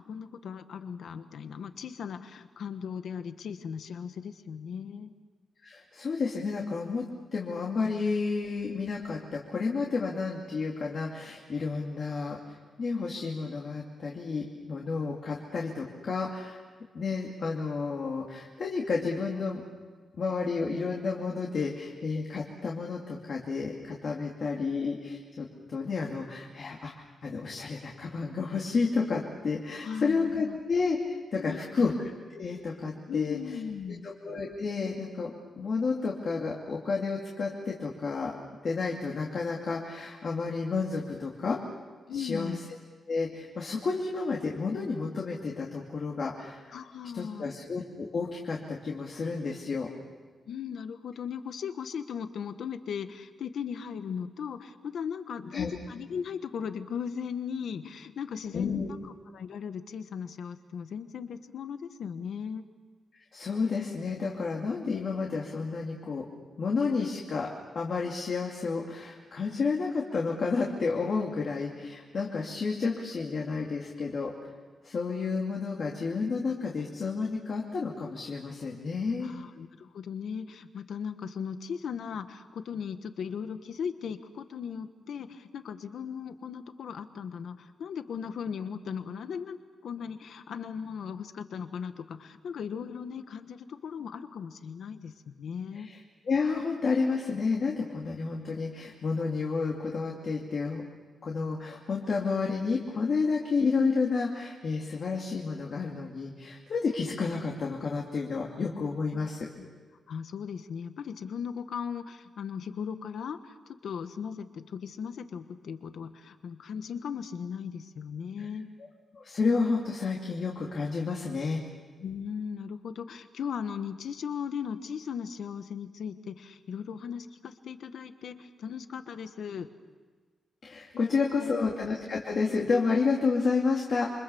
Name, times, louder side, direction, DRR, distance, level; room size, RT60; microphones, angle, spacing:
voice 1, 0.0-5.1 29.8-30.6 31.4-31.9 33.1-34.1 42.1-42.6 46.7-47.5 50.5-59.0 59.3-62.6 79.2-95.9 109.1-109.3 109.6-109.7 110.1-118.7 122.0-129.7 130.9-131.1 131.4-131.5, left 7 dB, 70° left, 9 dB, 1.3 m, -37 dB
voice 2, 5.6-7.0 7.3-12.4 12.8-16.6 16.9-19.6 20.1-26.9 27.2-31.9 32.3-33.4 34.0-38.3 38.6-41.6 42.1-42.5 43.1-46.7 47.1-49.9 55.5-55.7 58.5-58.9 63.3-66.3 66.6-67.5 67.7-74.3 74.8-79.3 95.8-96.0 96.2-100.8 101.2-109.5 119.1-121.6 130.6-134.1, left 4 dB, 45° left, -1 dB, 2.6 m, -31 dB
28.0 x 25.5 x 7.0 m, 1.4 s
wide cardioid pair, 180°, 0 cm